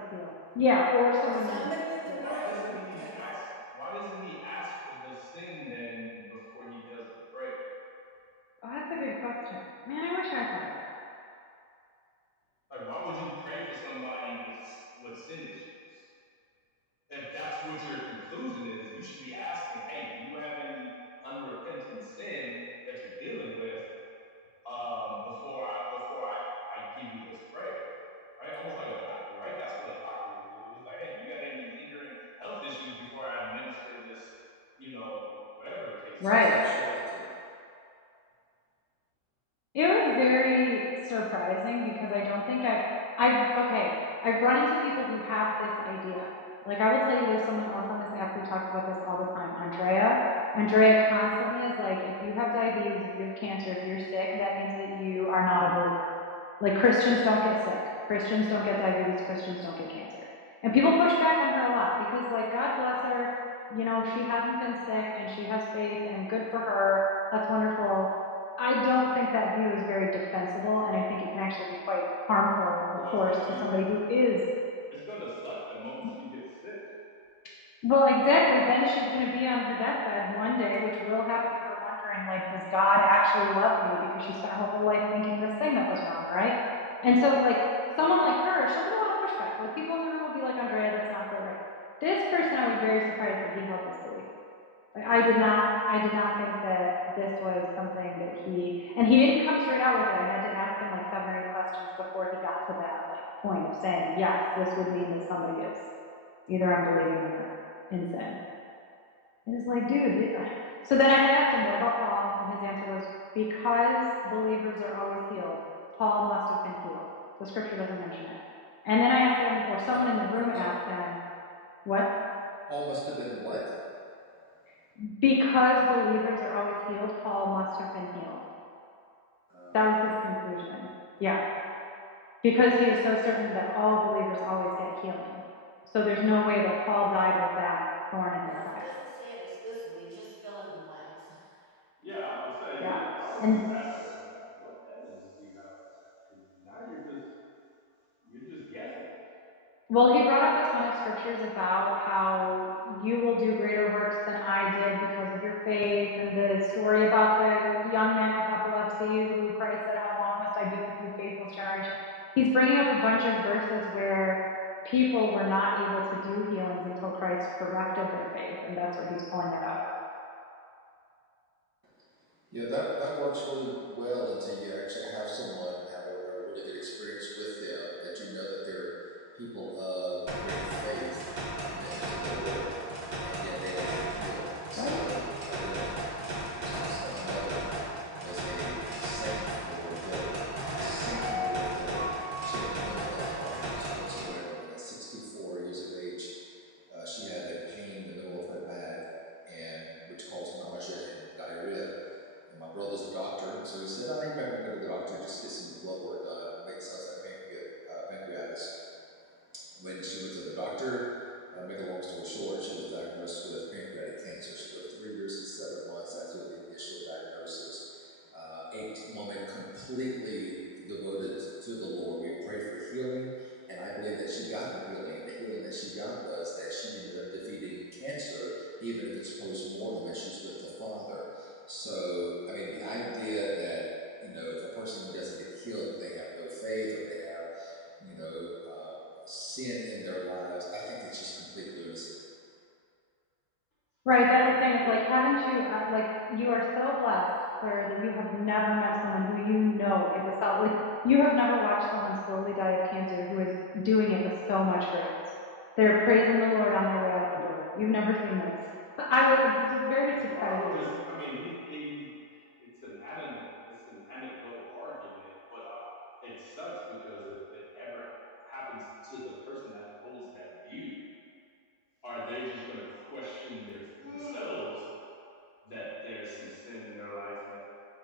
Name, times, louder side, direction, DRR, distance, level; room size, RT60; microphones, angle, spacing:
voice 1, 0.6-1.7 8.6-10.9 36.2-36.6 39.7-42.8 43.2-43.9 44.2-46.3 46.7-50.2 50.5-56.1 56.6-57.8 58.1-60.1 60.6-63.3 63.7-67.0 67.3-68.1 68.6-71.6 71.9-73.3 73.6-74.4 77.8-86.5 87.0-87.6 88.0-91.5 92.0-94.2 94.9-101.9 102.1-105.7 106.5-107.5 107.9-108.3 109.5-110.5 110.8-113.1 113.4-115.6 116.0-117.1 117.4-118.4 118.8-121.2 121.9-122.1 125.0-128.4 129.7-130.9 131.2-131.5 132.4-135.4 135.9-137.8 138.1-138.8 142.8-143.0 143.4-143.6 149.9-161.9 162.4-164.4 164.8-169.9 184.8-185.0 244.1-246.0 246.3-247.2 247.6-250.7 251.0-255.1 255.8-258.5 259.0-260.9, left 3 dB, 70° left, -3 dB, 1.1 m, -27 dB
voice 2, 1.2-3.1 138.4-141.6, right 1 dB, 70° right, -6 dB, 2.0 m, -39 dB
voice 3, 2.2-7.1 7.3-7.6 12.7-15.6 15.9-16.0 17.1-20.9 21.2-22.5 22.8-23.8 24.6-27.9 28.4-32.1 32.4-34.3 34.8-35.3 35.6-36.2 72.9-73.7 74.9-76.8 142.0-147.2 148.2-149.1 244.3-245.0 260.3-265.9 266.2-268.1 268.4-271.0 272.0-274.9 275.6-277.6, equal, 35° left, -9 dB, 1.5 m, -40 dB
voice 4, 36.2-37.2 120.5-120.6 122.7-123.6 129.5-129.9 172.5-182.7 183.2-185.9 186.5-187.6 188.2-190.4 190.8-192.1 192.4-196.6 196.9-199.0 199.4-201.9 202.5-208.7 209.7-233.8 234.2-242.2, right 1 dB, 15° right, -9 dB, 0.9 m, -38 dB
sound 1, 180.3-194.3, right 1 dB, 35° right, 1.1 m, -35 dB
Piano, 191.1-194.2 194.6-194.7, left 1 dB, 55° left, 0.5 m, -37 dB
5.4 x 3.9 x 4.9 m, 2.5 s
omnidirectional pair, 2.2 m